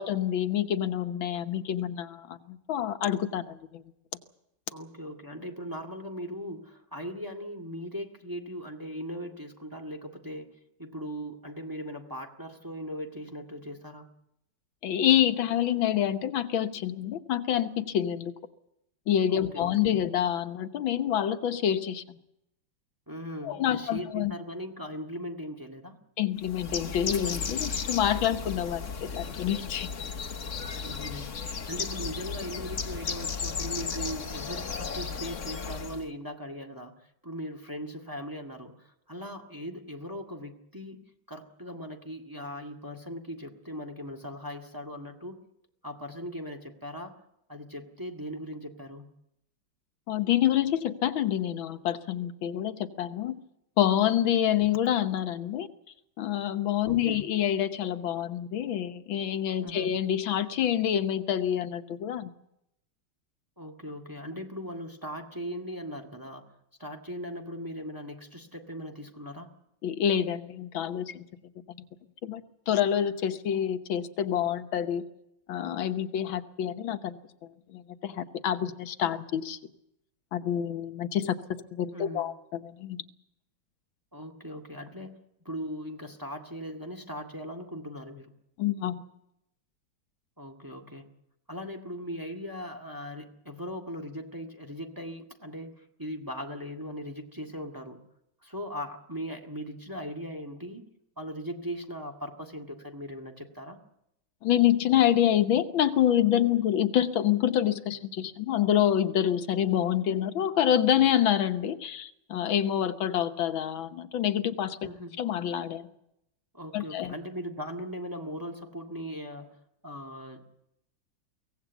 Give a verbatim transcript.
ఉంది. మీకేమన్నా ఉన్నాయా? మీకేమన్నా అన్నట్టు అడుగుతానండి నేను కూడా. ఓకే. ఓకే. అంటే ఇప్పుడు నార్మల్‌గా మీరు ఐడియాని మీరే క్రియేటివ్ అంటే ఇన్నోవేట్ చేసుకుంటారా? లేకపోతే ఇప్పుడు అంటే మీరేమైనా పార్ట్నర్స్‌తో ఇన్నోవేట్ చేసినట్టు చేస్తారా? ఈ ట్రావెలింగ్ ఐడియా అంటే నాకే వచ్చిందండి. నాకే అనిపిచ్చింది ఎందుకో. ఈ ఐడియా ఓకే. ఓకే. బావుంది గదా! అన్నట్టు నేను వాళ్ళతో షేర్ చేశాను. హ్మ్. నాకు జస్ట్ షేర్ కొంతమంది చేసారు గానీ ఇంకా ఇంప్లిమెంట్ ఏం చేయలేదా? ఇంప్లిమెంట్ ఏం చేయలేదు. జస్ట్ మాట్లాడుకున్నాం అంతే దాని గురించి. హుహు. అంటే ఇప్పుడు నిజంగా ఇన్నోవేటివ్ ఐడియా వచ్చినప్పుడు మీకు ఎవరికి ఫస్ట్ షేర్ చేస్తారు అని ఇందాక అడిగా కదా! ఇప్పుడు మీరు ఫ్రెండ్స్, ఫ్యామిలీ అన్నారు. అలా ఏదో ఎవరో ఒక వ్యక్తి కరెక్ట్‌గా మనకి ఆహ్, ఈ పర్సన్‌కి చెప్తే మనకేమైనా సలహా ఇస్తాడు అన్నట్టు ఆ పర్సన్‌కి ఏమైనా చెప్పారా? అది చెప్తే దేని గురించి చెప్పారు? ఆ! దీని గురించే చెప్పానండి నేను. ఆ పర్సన్‌కి గూడా చెప్పాను. బావుంది అని గూడా అన్నారండి. ఆహ్, బావుంది ఓకే. ఈ ఐడియా చాలా బావుంది. ఇంగ హుహు. చేయండి, స్టార్ట్ చేయండి ఏమైతది అన్నట్టు గూడా అన్నారు. ఓకే. ఓకే. అంటే ఇప్పుడు వాళ్ళు స్టార్ట్ చేయండి అన్నారు కదా! స్టార్ట్ చేయండి అన్నప్పుడు మీరేమైనా నెక్స్ట్ స్టెప్ ఏమైనా తీసుకున్నారా? లేదండి. ఇంకా ఆలోచించలేదు దాని గురించి. బట్ త్వరలో చేసి చేస్తే బావుంటది. ఆహ్, ఐ విల్ బి హ్యాపీ అని నాకనిపిస్తదండి. నేనైతే హ్యాపీ. ఆ బిజినెస్ స్టార్ట్ జేసి, అది మంచి సక్సెస్‌కి వెళ్తే హ్మ్. బావుంటదని ఓకే. ఓకే. అంటే ఇప్పుడు ఇంకా స్టార్ట్ చేయలేదు గానీ స్టార్ట్ చేయాలనుకుంటున్నారు మీరు. హ్మ్. అవును. ఓకే. ఓకే. అలానే ఇప్పుడు మీ ఐడియా ఆహ్, రి ఎవరో ఒకళ్ళు రిజెక్ట్ అయ్యి రిజెక్ట్ అయ్యి అంటే ఇది బాగాలేదు అని రిజెక్ట్ చేసే ఉంటారు. సో, ఆహ్, మీ మీరిచ్చిన ఐడియా ఏంటి? వాళ్ళు రిజెక్ట్ చేసిన పర్పస్ ఏంటి? ఒకసారి మీరేమైనా చెప్తారా? నేనిచ్చిన ఐడియా ఇదే. నాకు ఇద్దరు, ముగ్గురు ఇద్దరితో ముగ్గురితో డిస్కషన్ చేశాను. అందులో ఇద్దరు సరే బావుంది అన్నారు. ఒకరు వద్దనే అన్నారండి. ఆహ్, ఏమో వర్కౌట్ అవుతదా అన్నట్టు నెగెటివ్ హుహు. పర్స్పెక్టివ్స్‌లో మాట్లాడాను. ఓకే. But okay. అంటే మీరు దాని నుండి ఏమైనా మోరల్ సపోర్ట్‌ని ఆహ్, ఆహ్,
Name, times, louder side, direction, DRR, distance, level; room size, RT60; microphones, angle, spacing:
voice 1, 0.0-3.8 14.8-18.3 19.1-22.0 23.4-24.3 26.2-29.9 50.1-53.3 53.8-55.7 56.2-62.3 69.8-71.3 72.2-75.1 75.5-77.2 77.7-79.6 80.3-83.0 88.6-89.0 104.4-114.9 115.2-115.9 116.7-117.1, left 10 dB, 90° left, 9 dB, 1.9 m, -27 dB
voice 2, 4.7-10.5 10.8-14.1 19.3-20.0 23.1-26.0 30.8-36.9 37.2-41.0 41.3-45.4 45.8-47.2 47.5-49.1 56.9-57.2 59.6-59.9 63.6-66.4 66.8-69.5 81.9-82.3 84.1-85.2 85.4-88.3 90.4-91.1 91.5-98.0 98.4-100.9 101.2-103.8 114.8-115.1 116.5-119.5 119.8-120.5, equal, 10° right, 3 dB, 1.7 m, -39 dB
Bird, 26.4-36.1, left 5 dB, 45° left, 1.4 m, -35 dB
23.5 x 17.5 x 8.3 m, 0.81 s
omnidirectional pair, 2.1 m